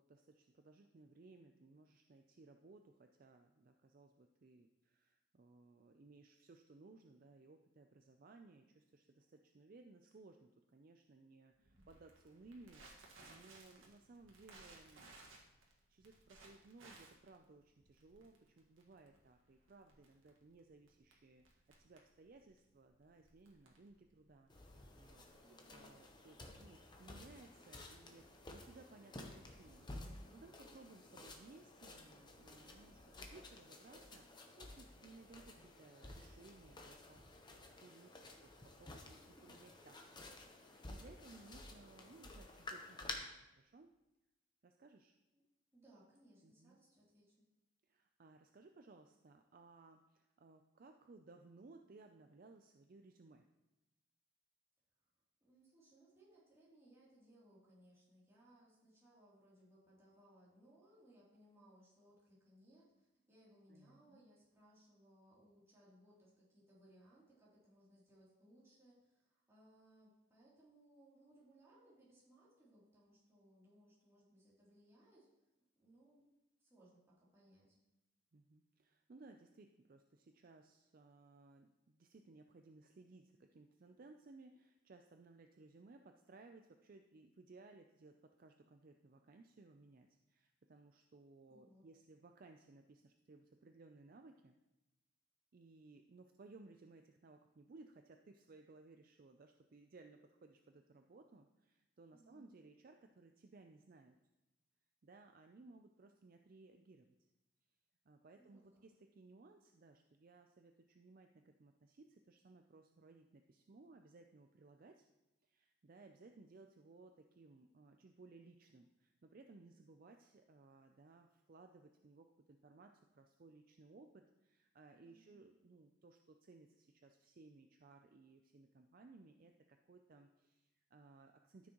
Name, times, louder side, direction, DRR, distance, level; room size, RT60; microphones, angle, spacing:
voice 1, 0.0-15.1 15.9-25.2 25.7-37.2 37.5-38.5 38.8-43.9 44.6-45.2 46.4-46.8 47.9-53.5 63.7-64.2 78.3-94.6 95.5-104.2 105.0-107.2 108.1-115.1 115.4-131.7, right 3 dB, 45° right, 5 dB, 0.4 m, -61 dB
Crackle, 11.6-25.8, right 2 dB, 75° right, 1.6 m, -63 dB
sound 1, 24.5-43.1, left 2 dB, 20° left, 0.8 m, -54 dB
voice 2, 25.4-25.9 41.3-41.7 45.3-45.4 45.7-47.5 55.4-75.3 75.8-76.3 76.6-77.8 91.5-91.9 102.1-102.5 108.3-108.6 125.0-125.4, right 1 dB, 15° right, -9 dB, 3.0 m, -67 dB
13.0 x 6.2 x 3.0 m, 0.96 s
head